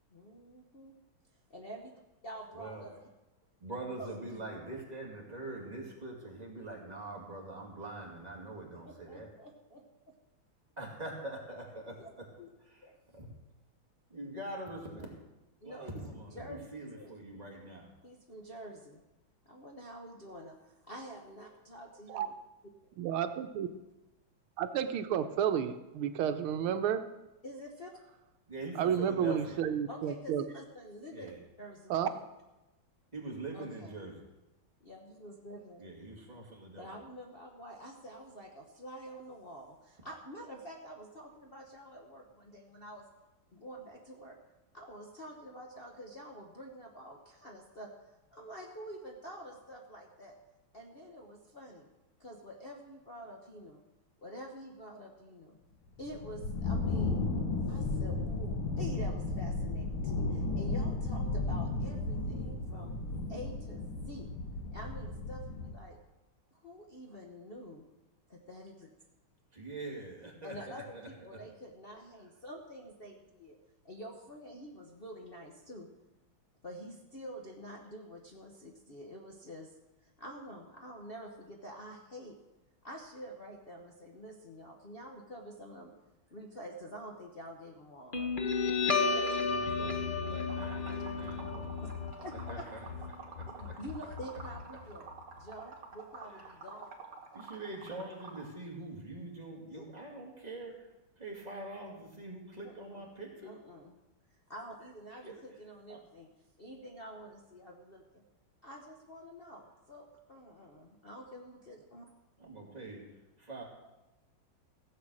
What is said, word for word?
Mm-hmm. And every y'all brothers. Yeah. Brothers will be like this, that, and the third, and this scripture, he'll be like, nah, brother, I'm blind, and I know it don't say that. You gotta respect. You know, he's from Jersey. I feel it for you right now. He's from Jersey. I wonder how he's doing. I have not talked to him. No, I think he, I think he's from Philly because remember? Is it Philly? Yeah, I remember when he said he was okay, from Philly. He was living yeah. in Jersey. Huh? He was living okay. in Jersey. Yeah, he was living. Yeah, he was from Philadelphia. But I remember, I, I said I was like a fly on the wall. I, matter of fact, I was talking about y'all at work one day when I was going back to work. I was talking about y'all because y'all were bringing up all kind of stuff. I'm like, who even thought of stuff like that? And then it was funny because whatever he brought up, he knew. Whatever he brought up, he knew. It was, I mean, I said, ooh, hey, that was fascinating to me. And y'all talked about everything from A to Z. I mean, stuff would be like, who even knew that that existed? Yeah. And the other people, they could not hang. Some things they did. And your friend, he was really nice too. But he still did not do what you and Six did. It was just, I don't know, I'll never forget that. I hate, I should write them and say, listen, y'all, can y'all recover some of them replays? Because I don't think y'all gave them all. You know, they probably put the jar, they probably be gone. You should ain't charging to see who viewed your, your, I don't care. Pay five dollars to see who clicked on my picture. Mm-mm. I don't either. Now you're clicking on everything. Anything I want to see, I'll be looking. I just want to know. So, mm-mm. I don't care who clicked on. I'm going to pay five.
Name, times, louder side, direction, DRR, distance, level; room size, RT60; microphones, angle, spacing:
voice 1, 0.1-0.9 1.5-3.1 4.0-4.2 8.8-10.1 11.9-12.1 12.4-12.5 12.8-12.9 14.9-15.1 15.6-15.9 16.3-17.1 18.0-19.0 19.5-22.3 27.4-27.9 29.9-31.3 31.6-32.2 33.5-33.9 34.8-35.8 36.7-43.1 43.5-44.4 44.7-47.9 48.3-50.3 50.7-51.9 52.2-53.8 54.2-55.6 56.0-57.2 57.7-62.9 63.3-64.3 64.7-66.0 66.5-67.9 68.3-68.9 70.4-73.6 73.8-75.9 76.6-79.7 80.0-82.3 82.8-85.9 86.3-88.3 88.9-89.4 91.8-91.9 92.2-92.7 93.5-95.1 95.4-96.9 99.7-99.8 102.6-103.1 103.4-103.9 104.5-106.3 106.6-108.2 108.6-112.0, equal, 35° left, -1 dB, 1.0 m, -48 dB
voice 2, 2.5-2.8 3.6-9.3 10.8-11.9 12.6-12.9 13.1-13.3 14.1-15.1 15.6-17.9 28.5-29.6 31.1-31.4 33.1-34.2 35.8-36.9 69.5-71.4 89.4-91.7 92.5-93.5 96.3-96.6 97.3-100.9 101.2-103.5 105.2-105.4 105.9-106.0 112.4-113.0 113.4-113.6, right 2 dB, 20° right, -2 dB, 2.5 m, -44 dB
voice 3, 23.0-23.7 24.6-27.0 28.8-30.4 31.9-32.1, right 9 dB, 90° right, 9 dB, 1.6 m, -31 dB
sound 1, 56.0-65.7, left 3 dB, 90° left, 2.1 m, -34 dB
Guitar, 88.1-95.1, left 4 dB, 70° left, 0.5 m, -33 dB
Liquid, 90.5-98.5, right 4 dB, 60° right, 2.3 m, -49 dB
16.0 x 7.4 x 6.4 m, 1.0 s
omnidirectional pair, 2.3 m